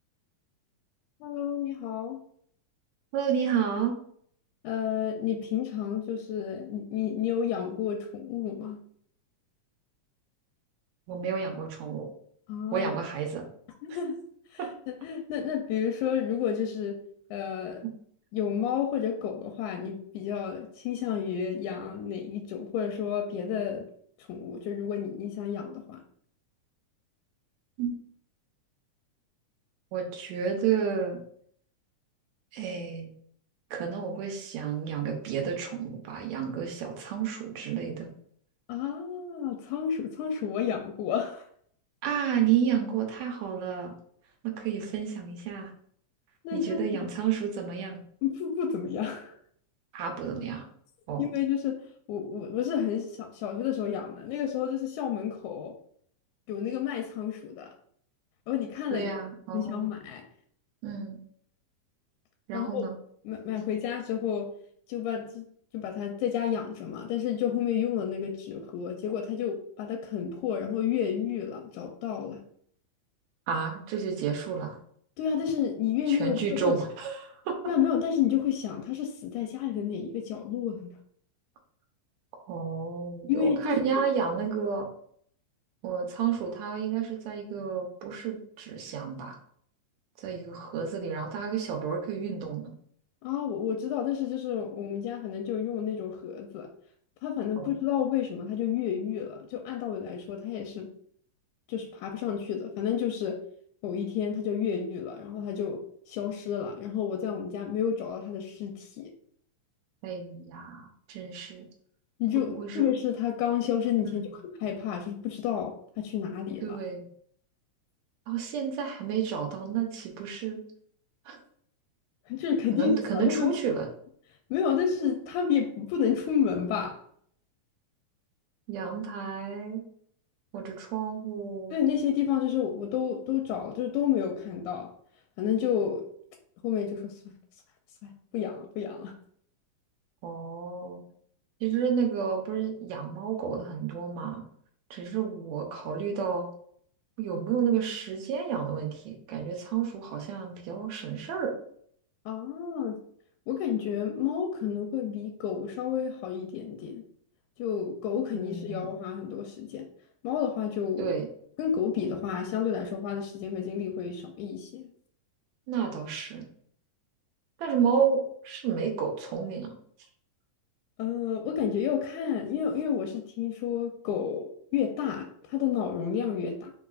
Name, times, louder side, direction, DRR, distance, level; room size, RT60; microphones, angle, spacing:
voice 1, 1.2-2.2 4.6-8.8 12.5-12.9 13.8-14.2 14.5-14.6 14.9-17.0 17.3-17.8 18.3-23.9 24.2-26.0 38.7-41.4 46.4-46.8 48.2-49.3 51.2-51.8 52.1-55.7 56.5-57.7 58.5-59.1 59.5-60.3 62.5-62.9 63.3-64.5 64.9-65.5 65.7-72.4 75.2-76.8 77.7-81.0 83.3-83.8 93.2-96.7 97.2-100.9 101.7-103.4 103.8-105.8 106.1-109.1 112.2-114.3 114.6-116.8 122.3-123.5 124.5-127.0 131.7-134.9 135.4-136.0 136.6-137.2 138.0-139.2 152.3-153.0 153.5-157.1 157.6-159.9 160.2-161.1 161.6-164.9 171.0-176.7, left 8 dB, 80° left, 3 dB, 1.9 m, -30 dB
voice 2, 3.1-4.0 11.1-12.1 12.7-13.4 14.6-14.7 27.8-27.9 29.9-31.2 32.5-33.1 33.7-38.1 42.0-43.9 44.4-45.7 46.5-48.0 49.9-50.7 51.1-51.3 58.9-59.9 60.8-61.2 62.5-63.0 73.5-74.8 76.1-77.6 82.5-84.9 85.8-89.4 90.2-92.7 97.6-97.7 110.0-111.7 112.3-112.9 114.0-114.4 116.6-117.1 118.3-120.6 121.3-121.4 122.7-123.8 128.7-129.9 130.5-131.8 140.2-141.0 141.6-144.4 144.9-146.5 147.2-151.5 158.1-158.9 161.0-161.3 165.7-166.4 167.6-169.7, right 7 dB, 70° right, 2 dB, 2.1 m, -31 dB
4.7 x 4.6 x 2.4 m, 0.62 s
omnidirectional pair, 3.5 m